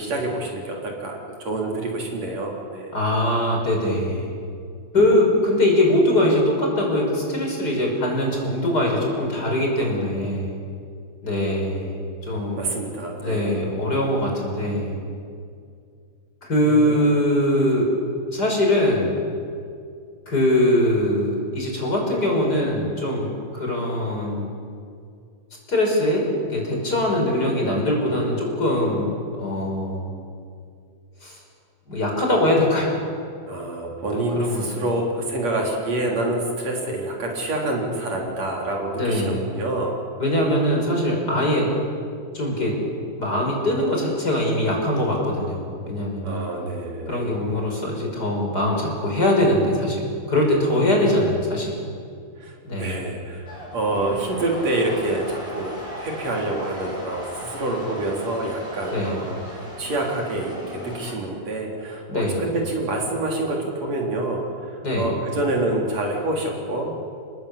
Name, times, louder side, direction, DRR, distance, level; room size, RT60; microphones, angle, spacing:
voice 1, 0.0-2.9 12.6-13.6 16.7-17.0 33.5-40.0 46.2-47.3 52.4-67.0, right 2 dB, 60° right, -1 dB, 4.9 m, -27 dB
voice 2, 2.9-4.3 4.9-10.5 11.2-12.0 12.2-12.6 13.2-14.9 16.4-17.9 18.3-19.2 20.3-24.5 25.7-30.1 31.2-31.4 31.9-33.0 34.1-34.9 39.0-39.4 40.2-41.7 42.3-42.8 43.2-46.5 47.1-51.7 52.6-53.0 58.9-59.2 62.1-62.4 64.8-65.1, left 1 dB, 30° left, 0 dB, 6.0 m, -22 dB
sound 1, 53.4-61.1, equal, 10° left, 6.9 m, -37 dB
29.5 x 20.0 x 8.6 m, 2.3 s
omnidirectional pair, 3.3 m